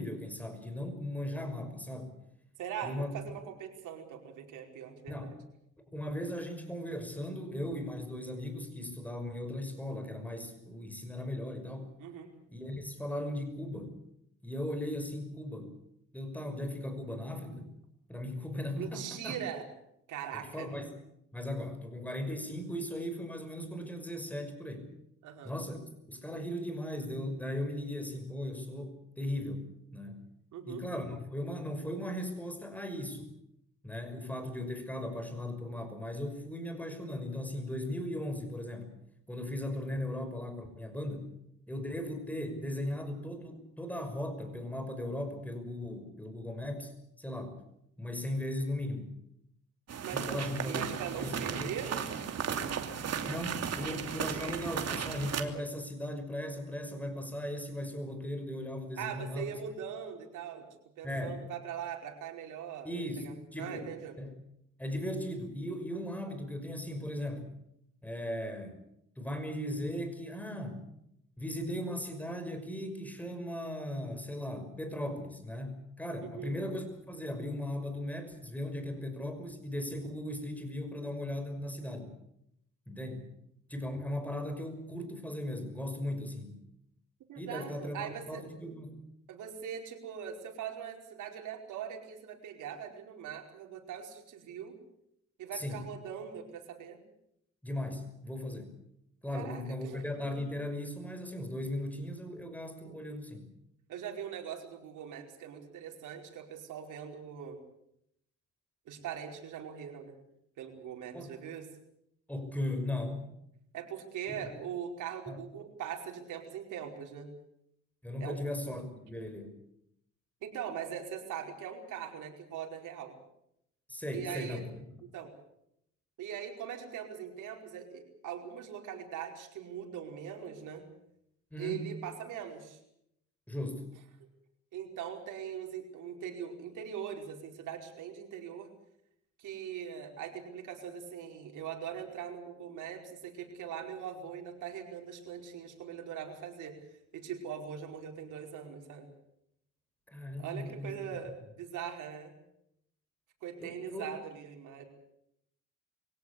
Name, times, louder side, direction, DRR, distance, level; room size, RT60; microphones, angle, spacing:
voice 1, 0.0-2.2 2.8-3.1 5.1-5.3 5.9-11.9 12.5-13.9 14.4-15.7 16.1-17.7 18.1-19.4 20.3-20.9 21.3-24.9 25.4-29.6 29.9-30.3 30.7-33.3 33.8-38.9 39.3-41.3 41.7-47.6 48.0-49.1 50.1-50.8 51.2-51.8 53.2-59.6 61.0-61.4 62.8-63.9 64.2-64.4 64.8-67.5 68.0-68.8 69.2-70.9 71.4-82.1 82.9-83.3 83.7-86.6 87.4-89.0 95.5-95.8 97.6-98.7 99.2-103.5 111.1-111.3 112.3-113.2 114.3-114.4 115.3-115.4 118.0-119.5 123.9-124.7 131.5-131.9 133.5-133.8 150.1-150.9 153.6-154.0, left 1 dB, 5° left, 8 dB, 5.9 m, -37 dB
voice 2, 2.6-5.3 12.0-12.3 18.7-19.7 20.1-20.7 25.2-25.5 30.5-30.9 50.0-50.4 50.7-51.9 59.0-60.7 61.0-62.9 63.2-64.2 76.2-76.5 87.3-88.4 89.3-94.8 95.4-97.0 99.3-100.3 103.9-107.6 108.9-110.2 110.6-111.7 113.7-117.3 118.2-118.4 120.4-123.1 124.1-124.6 125.0-125.3 126.2-130.9 131.6-132.8 134.7-138.7 139.4-146.8 147.1-149.1 150.4-152.3 153.4-154.8, right 8 dB, 85° right, 2 dB, 5.1 m, -41 dB
sound 1, 49.9-55.4, right 7 dB, 55° right, 3.0 m, -35 dB
23.5 x 17.5 x 8.6 m, 0.77 s
cardioid pair, 90°, 30 cm